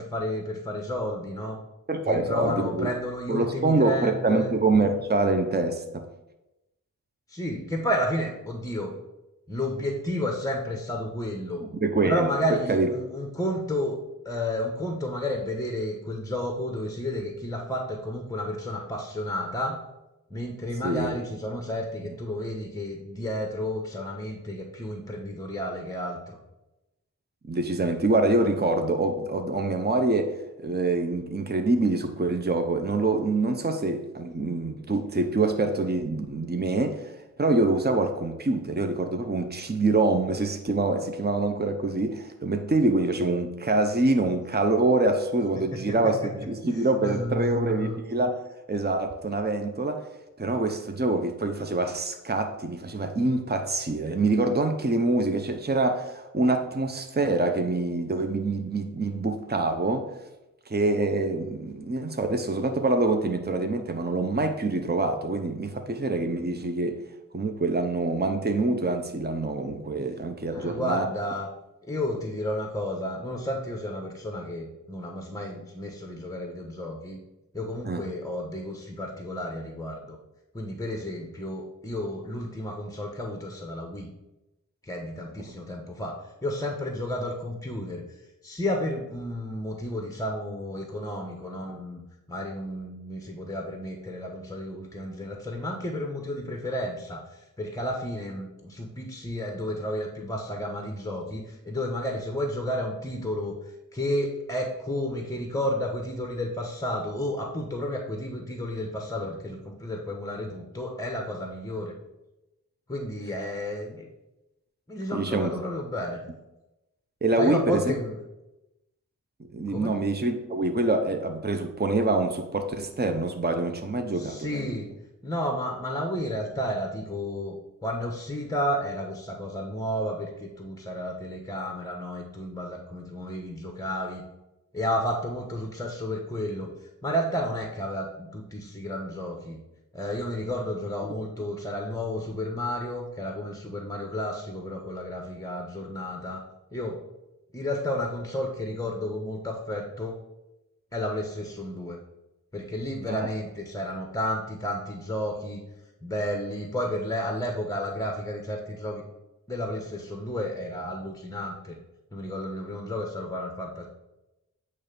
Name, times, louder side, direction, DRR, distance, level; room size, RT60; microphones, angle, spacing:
voice 1, 0.0-1.6 2.1-4.5 7.3-8.9 9.5-11.6 12.1-14.0 14.2-19.8 20.3-26.4 45.7-46.0 47.0-48.0 70.5-71.5 71.9-77.2 77.5-80.2 80.5-84.1 84.9-88.0 88.4-92.0 92.3-97.2 97.6-103.5 103.9-111.9 112.9-114.1 114.9-116.2 117.4-118.1 119.7-119.9 124.1-124.9 125.2-127.6 127.8-134.2 134.7-136.7 137.0-139.6 139.9-146.4 146.7-147.0 147.5-150.2 150.9-152.0 152.5-155.6 156.0-159.0 159.5-161.8 162.1-163.9, left 1 dB, 10° left, 3 dB, 1.0 m, -31 dB
voice 2, 1.9-2.9 3.3-6.1 11.6-12.9 20.8-21.1 27.4-48.4 48.7-50.0 50.4-60.1 60.7-67.0 67.3-71.1 77.8-78.1 115.1-115.5 117.2-118.0 119.4-124.7 141.0-141.1 153.1-153.3, right 2 dB, 30° right, 6 dB, 0.8 m, -25 dB
8.7 x 3.3 x 6.7 m, 0.96 s
wide cardioid pair, 45°, 34 cm